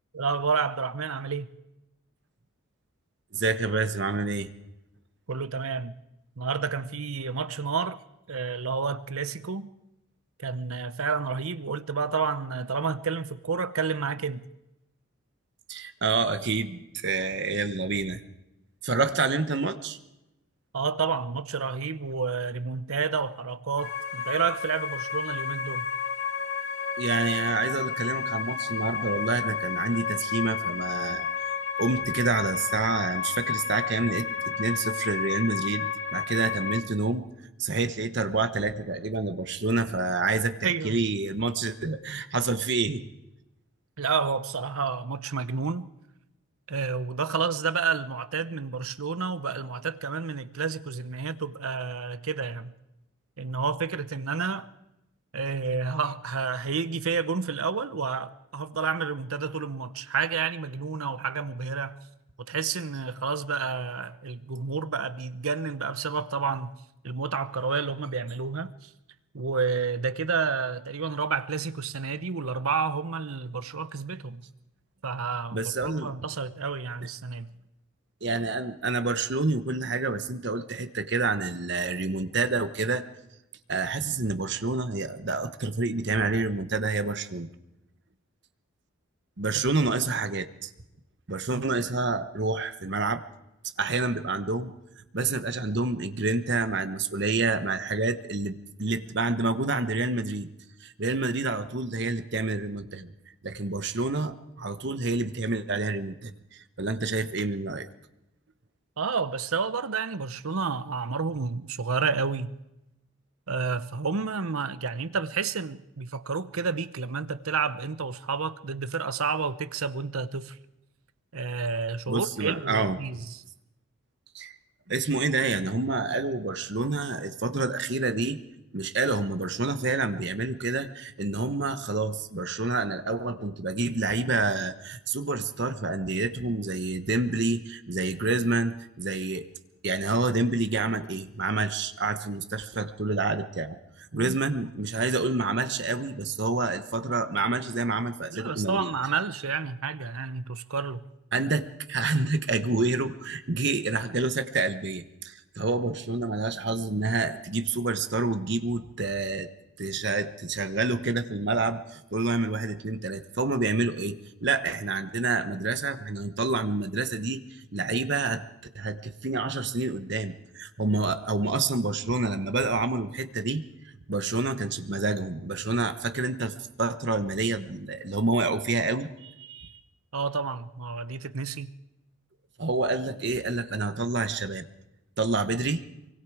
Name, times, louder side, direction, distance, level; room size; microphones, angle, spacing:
voice 1, 0.1-1.6 5.3-5.9 6.4-8.0 8.3-9.7 10.4-14.5 20.7-25.9 40.6-41.0 44.0-45.9 46.7-52.7 53.4-54.7 55.3-62.0 62.5-66.7 67.0-68.9 69.3-74.4 75.0-77.5 89.5-89.7 91.5-91.7 109.0-112.5 113.5-120.6 121.3-123.4 144.1-144.4 148.3-151.1 180.1-181.8, right 5 dB, 80° right, 0.8 m, -30 dB
voice 2, 3.3-4.5 15.7-18.2 18.8-20.0 27.0-31.3 31.8-37.3 37.6-43.0 75.5-76.1 78.2-83.0 83.7-87.5 89.4-90.7 91.3-93.2 93.8-94.7 95.1-100.5 100.8-103.1 103.4-107.9 122.1-123.0 124.3-124.6 124.9-128.4 128.7-139.5 139.8-148.9 151.3-159.5 159.8-168.4 168.7-173.6 174.1-179.7 182.6-184.6 185.2-185.8, right 3 dB, 55° right, 1.1 m, -28 dB
sound 1, 23.8-36.8, left 6 dB, 55° left, 2.8 m, -31 dB
24.5 x 24.0 x 4.9 m
head